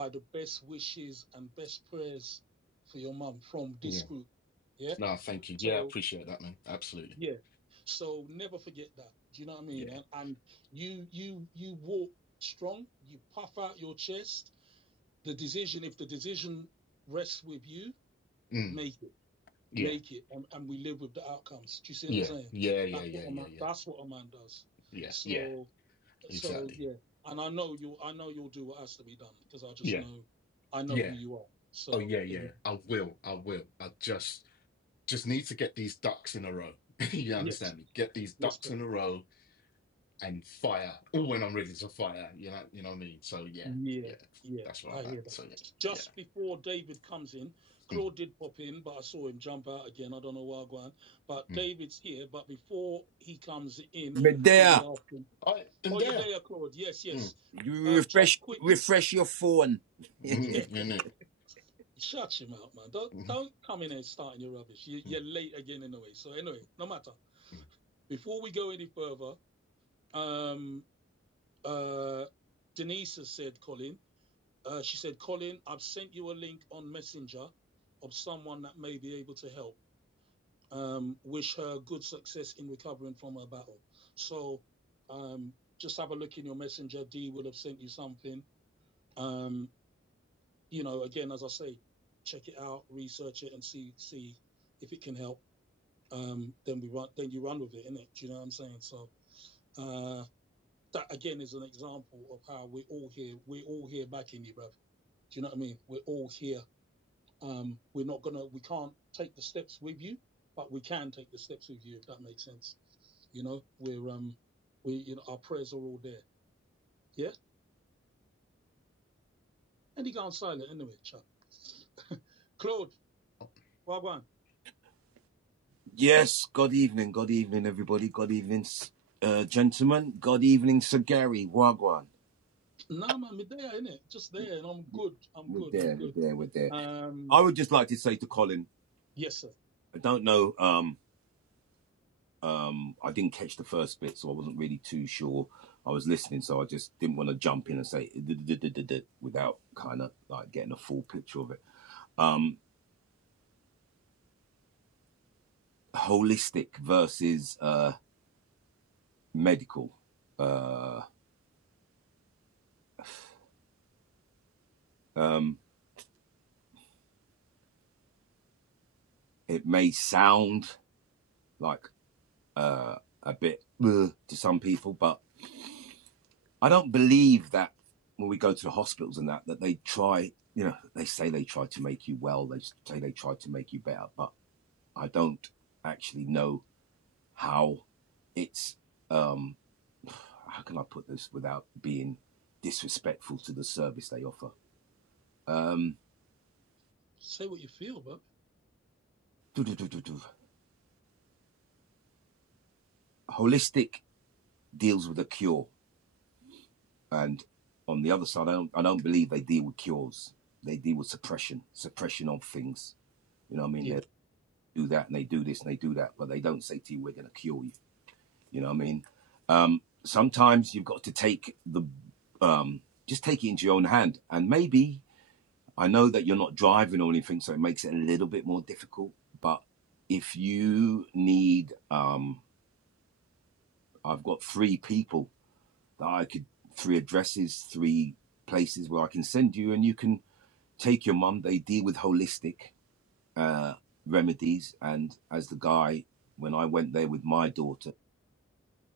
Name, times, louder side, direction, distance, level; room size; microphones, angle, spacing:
voice 1, 0.0-2.4 2.9-4.2 4.8-5.0 5.6-5.9 7.2-7.4 7.7-12.1 12.4-14.8 15.2-16.7 17.1-17.9 18.7-18.9 19.8-22.5 22.9-24.6 25.1-25.6 26.2-27.0 27.2-30.2 30.7-31.4 31.7-32.5 37.4-37.7 38.4-38.6 43.6-44.1 44.4-55.2 55.9-57.3 57.8-58.6 60.5-60.6 62.0-67.6 68.1-69.4 70.1-70.8 71.6-72.3 72.8-74.0 74.6-77.5 78.0-79.7 80.7-84.6 85.1-85.5 85.8-88.4 89.2-89.7 90.7-91.8 92.3-94.4 94.8-95.4 96.1-100.3 100.9-104.7 105.3-106.6 107.4-110.2 110.6-112.7 113.0-114.3 114.8-116.2 117.2-117.4 120.0-121.2 121.5-122.9 123.9-124.2 132.9-136.1 136.7-137.4 139.2-139.5 197.2-198.2 213.8-214.0, right 3 dB, 25° right, 0.6 m, -41 dB
voice 2, 5.0-7.1 9.8-9.9 18.5-18.8 19.7-19.9 22.1-23.6 24.9-25.5 26.3-26.6 29.8-30.1 30.9-31.1 31.9-34.4 35.1-39.2 40.2-43.7 44.1-44.2 44.7-45.5 47.9-48.0 51.5-51.6 55.4-56.2 57.1-57.3 60.2-61.0 63.1-63.3 65.0-65.1 67.5-67.6, left 4 dB, 45° left, 0.5 m, -36 dB
voice 3, 54.1-54.8 57.6-58.4 58.6-59.8 60.2-60.6 125.9-128.9 129.2-132.0 135.5-136.7 137.3-138.6 139.9-140.9 142.4-145.5 145.9-151.6 151.9-152.6 155.9-158.0 159.3-159.9 160.4-161.1 163.0-163.3 165.2-165.6 169.5-170.8 171.6-171.8 172.6-173.0 173.3-175.9 176.6-177.7 178.2-180.3 180.6-184.3 185.0-185.4 185.8-186.6 187.4-187.8 188.4-188.7 189.1-189.5 190.0-192.2 192.6-194.5 195.5-195.9 199.6-200.3 203.3-203.9 204.8-205.7 207.1-207.4 207.9-210.3 210.6-212.9 213.5-214.0 214.8-217.7 218.5-219.0 219.5-222.0 222.4-222.8 223.1-225.0 225.8-229.1 229.4-229.6 230.1-232.4 234.0-235.3 236.0-236.4 236.8-238.1 238.5-240.2 240.8-242.7 243.4-243.8 244.1-246.0 246.4-247.9, right 7 dB, 90° right, 0.3 m, -28 dB
4.4 x 2.4 x 2.8 m
head